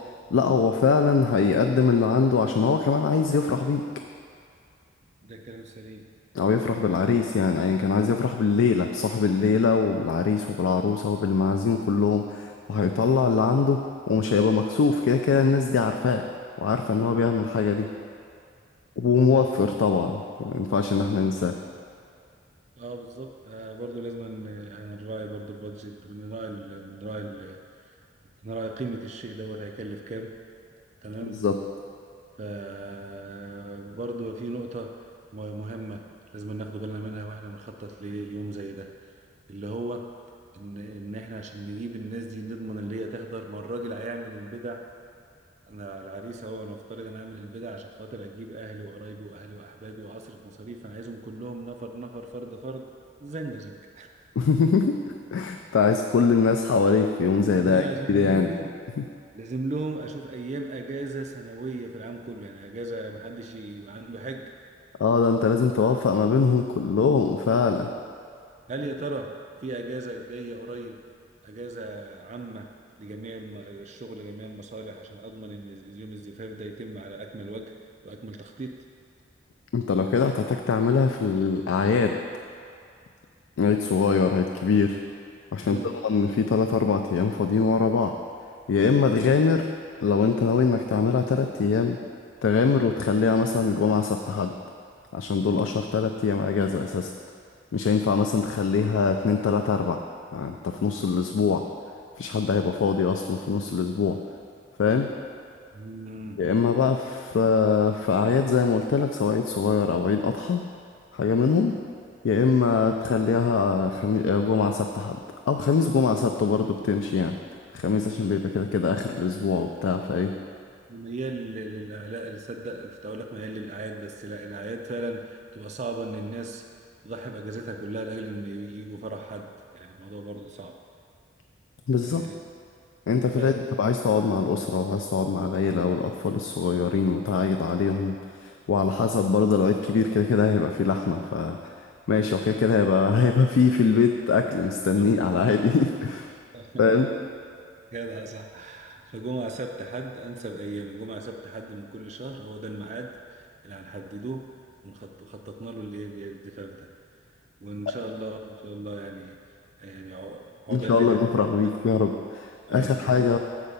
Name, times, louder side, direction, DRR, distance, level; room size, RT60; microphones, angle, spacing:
voice 1, 0.3-3.8 6.3-16.2 16.6-17.9 19.0-21.5 31.2-31.6 54.4-55.0 55.3-58.5 65.0-67.9 79.7-82.2 83.6-85.0 85.5-85.8 86.0-88.1 88.7-89.7 90.0-92.0 92.4-94.5 95.1-97.1 97.7-100.0 100.3-101.6 102.2-104.2 104.8-105.1 106.4-110.6 111.1-111.8 112.2-115.2 115.5-117.3 117.7-120.3 131.9-132.2 133.1-133.5 133.8-138.2 138.4-141.7 142.1-146.3 146.8-147.1 160.7-163.4, left 5 dB, 85° left, 5 dB, 0.3 m, -23 dB
voice 2, 5.2-6.0 19.3-19.4 22.8-27.9 28.4-30.3 31.0-31.4 32.4-36.0 36.3-39.2 39.5-40.1 40.5-44.8 45.7-52.9 53.2-54.2 57.5-58.7 59.3-64.5 67.9-68.0 68.7-71.0 71.4-72.7 73.0-77.7 78.0-78.8 85.6-85.9 105.7-106.4 120.9-126.6 127.0-130.8 132.0-132.4 133.4-134.0 145.0-145.3 146.5-146.9 147.9-154.5 154.8-156.9 157.6-159.4 159.8-161.3 162.7-163.4, right 2 dB, 35° right, 4 dB, 0.4 m, -37 dB
6.5 x 4.8 x 6.8 m, 2.3 s
head